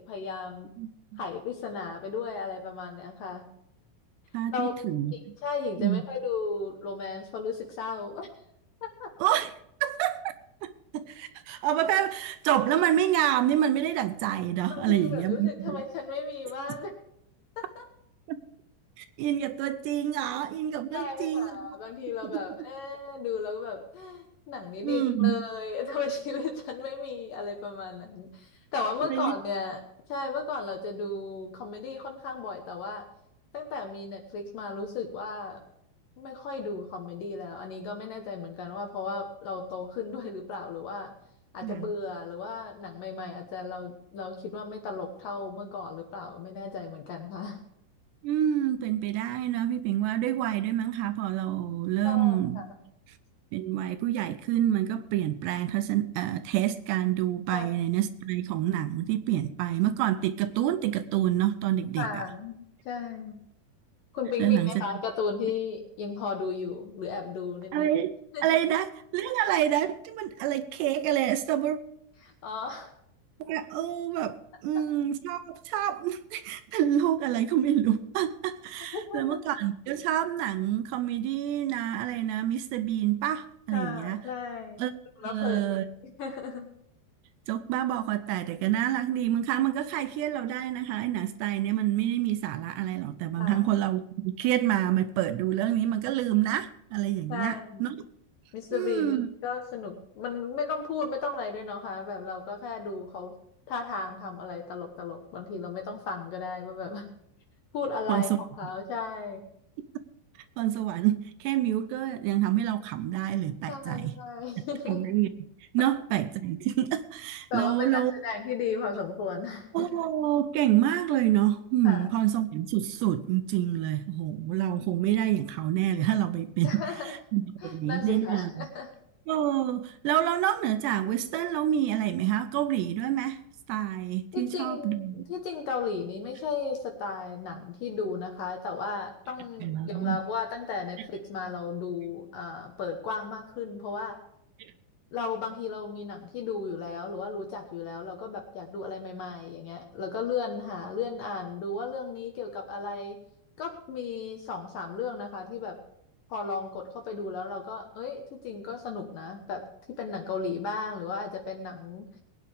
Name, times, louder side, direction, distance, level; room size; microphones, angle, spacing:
voice 1, 0.0-0.7 1.2-3.5 4.5-4.7 5.1-8.3 8.8-9.1 14.7-16.9 17.6-17.8 20.9-29.8 30.1-33.1 33.5-35.6 36.2-41.1 41.5-47.6 52.0-52.8 57.5-57.9 62.0-63.4 64.1-67.9 68.3-68.5 72.2-72.9 78.9-79.4 83.7-84.9 85.2-85.8 86.2-86.7 93.4-93.7 97.3-97.9 98.5-103.3 103.7-107.1 107.7-108.3 108.6-109.4 113.7-115.1 117.5-119.9 121.8-122.1 126.6-127.2 127.6-128.9 134.3-144.2 145.1-153.2 153.6-155.8 156.3-162.1, left 5 dB, 70° left, 2.3 m, -35 dB
voice 2, 0.8-1.2 4.3-5.1 5.8-6.0 9.2-9.5 9.8-10.3 10.6-15.8 18.3-18.4 19.0-21.8 22.2-22.4 24.8-25.4 29.1-29.3 41.6-41.9 48.2-52.7 53.5-62.2 64.4-64.8 67.7-68.1 68.4-71.8 73.4-84.2 84.8-84.9 85.2-85.9 87.5-98.0 98.7-99.3 108.1-108.4 110.6-114.1 114.9-115.3 115.7-118.1 119.7-128.7 129.3-135.2 139.6-140.2 144.6-144.7, right 12 dB, 80° right, 2.7 m, -27 dB
21.0 x 9.5 x 3.4 m
omnidirectional pair, 5.2 m